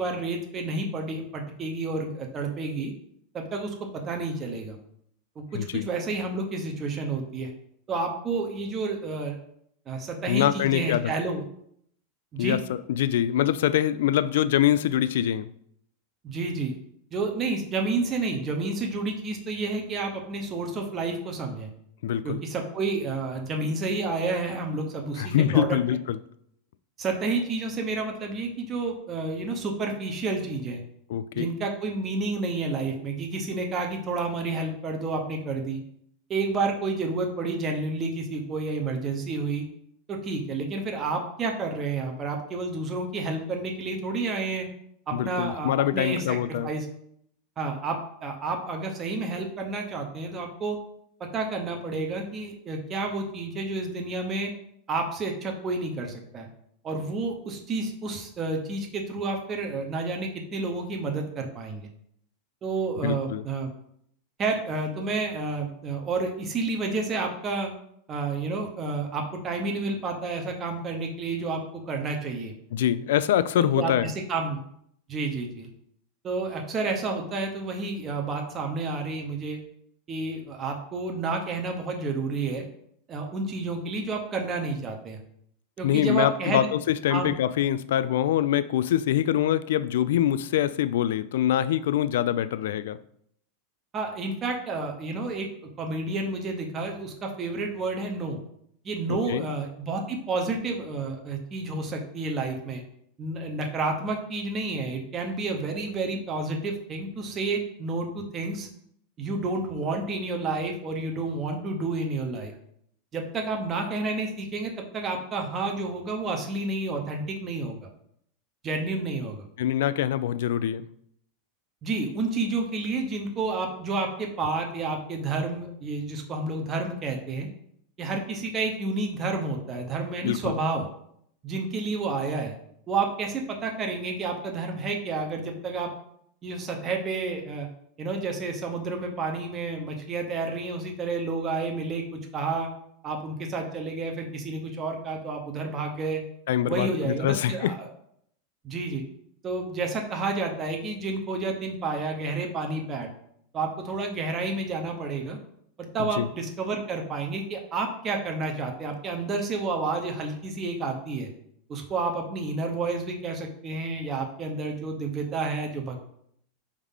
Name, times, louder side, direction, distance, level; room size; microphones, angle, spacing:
voice 1, 0.0-2.9 3.3-4.8 5.4-7.5 7.9-9.4 9.9-11.4 12.3-12.6 16.2-16.8 17.1-21.7 22.2-25.8 27.0-30.8 31.3-35.8 36.3-39.7 40.1-44.7 45.1-46.9 47.6-50.8 51.2-54.5 54.9-56.5 56.8-61.9 62.6-63.7 64.4-67.7 68.1-72.5 73.6-74.6 75.1-75.7 76.2-79.6 80.1-82.6 83.1-85.2 85.8-86.7 87.1-87.3 93.9-95.5 95.8-98.4 98.8-102.8 103.2-108.7 109.2-112.5 113.1-117.8 118.6-119.4 121.8-127.5 128.0-130.9 131.4-132.5 132.9-135.9 136.4-137.7 138.0-142.7 143.0-146.2 146.7-147.9 148.6-149.0 149.4-153.1 153.5-155.4 155.9-161.3 161.7-166.0, right 3 dB, 20° right, 0.7 m, -30 dB
voice 2, 5.5-5.9 10.3-11.1 12.4-15.5 22.0-22.4 25.2-26.2 31.1-31.5 45.1-46.7 63.0-63.4 72.7-74.1 85.8-93.0 99.1-99.5 119.6-120.8 130.2-130.6 146.5-147.8 156.0-156.3, left 11 dB, 70° left, 0.3 m, -24 dB
4.8 x 3.6 x 5.5 m
supercardioid pair, 175°, 0 cm